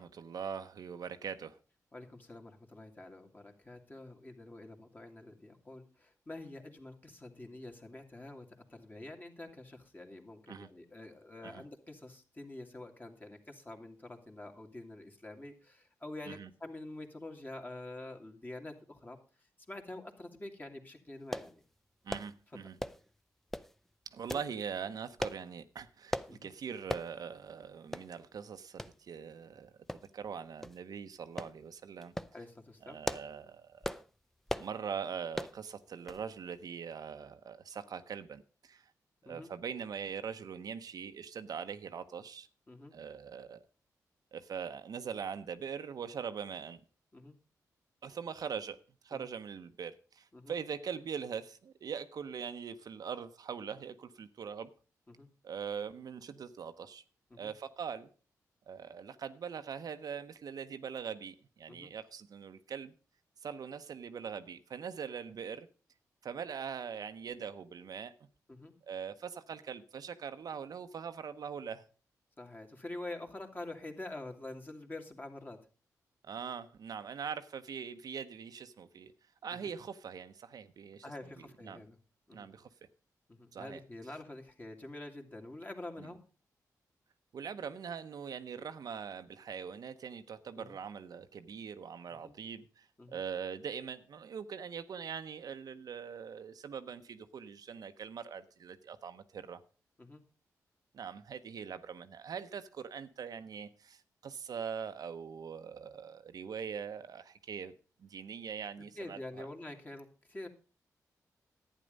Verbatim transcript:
ورحمة الله وبركاته. وعليكم السلام ورحمة الله تعالى وبركاته. إذا وإلى موضوعنا الذي يقول: ما هي أجمل قصة دينية سمعتها وتأثرت بها؟ يعني أنت كشخص يعني ممكن اهم، يعني آه، آه، اهم، عندك قصص دينية، سواء كانت يعني قصة من تراثنا أو ديننا الإسلامي، أو يعني اهم. قصة من الميثولوجيا، آه، الديانات الأخرى، سمعتها وأثرت بك يعني بشكل ما يعني. اهم، تفضل. اهم. والله أنا أذكر يعني الكثير آه، من القصص التي أتذكرها عن النبي صلى الله عليه وسلم. عليه الصلاة والسلام. آه، مرة آه، قصة الرجل الذي آه، سقى كلبا. آه، اهم، فبينما رجل يمشي اشتد عليه العطش. اهم، آه، فنزل عند بئر وشرب ماء، اهم، ثم خرج خرج من البئر، اهم، فإذا كلب يلهث يأكل يعني في الأرض حوله، يأكل في التراب اهم، آه، من شدة العطش. آه، اهم، فقال: آه، لقد بلغ هذا مثل الذي بلغ بي، يعني اهم، يقصد أنه الكلب صار له نفس اللي بلغ بي. فنزل البئر فملأ يعني يده بالماء، اهم. آه، فسق الكلب، فشكر الله له فغفر الله له. صحيح. وفي رواية أخرى قالوا حذاءه نزل البئر سبع مرات. آه نعم، أنا أعرف في في يد في شو اسمه في آه هي اهم. خفة يعني صحيح بشو صحيح، اسمه في ب خفه نعم، يعني. نعم اهم، بخفة اهم. هذه صحيح. هي، نعرف هذيك الحكاية جميلة جدًا، والعبرة إمم. منها. والعبرة منها إنه يعني الرحمة بالحيوانات يعني تعتبر اهم، عمل كبير وعمل اهم، عظيم. اهم، آآ دائمًا م يمكن أن يكون يعني ال ال سببًا في دخول الجنة كالمرأة التي أطعمت هرة. اهم. نعم، هذه هي العبرة منها. هل تذكر أنت يعني قصة أو آه، رواية، حكاية دينية يعني أكيد يعني سمعتها؟ والله كانوا كثير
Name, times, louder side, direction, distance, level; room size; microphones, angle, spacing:
voice 1, 0.0-1.6 10.5-10.7 11.4-11.6 16.3-16.5 22.0-22.8 24.1-29.7 30.1-32.1 32.8-34.0 34.6-38.9 39.2-42.5 42.9-43.6 44.3-46.8 48.0-48.8 49.0-54.7 55.4-57.0 57.4-58.1 58.7-62.9 63.4-65.7 66.2-68.2 68.8-71.8 76.2-79.1 79.4-81.1 81.4-81.8 82.3-82.7 83.5-83.8 86.0-86.1 87.3-99.6 100.9-107.7 108.0-109.5, right 7 dB, 70° right, 0.8 m, -42 dB
voice 2, 1.9-19.2 19.7-21.6 22.5-22.6 26.3-26.5 32.3-33.0 39.2-39.5 42.7-42.9 47.1-47.3 49.1-49.2 50.3-50.5 55.1-55.3 57.3-57.5 61.7-61.9 68.5-68.7 72.4-75.6 79.6-79.7 81.0-82.0 82.3-82.5 83.3-86.2 90.6-90.8 92.2-92.3 93.0-93.2 100.0-100.2 109.0-110.5, left 2 dB, 25° left, 2.4 m, -47 dB
sound 1, 21.3-21.5 22.1-22.3 22.8-23.1 23.5-23.7 24.3-24.5 25.2-25.4 26.1-26.3 26.9-27.1 27.5-27.6 27.9-28.1 28.8-28.9 29.9-30.3 30.6-30.8 31.4-31.5 32.0-32.3 32.8-33.4 33.8-34.1 34.5-34.7 35.3-35.6 36.1-36.3 36.5-36.6, equal, 5° left, 0.6 m, -37 dB
11.0 x 9.2 x 5.3 m
cardioid pair, 65°, 7 cm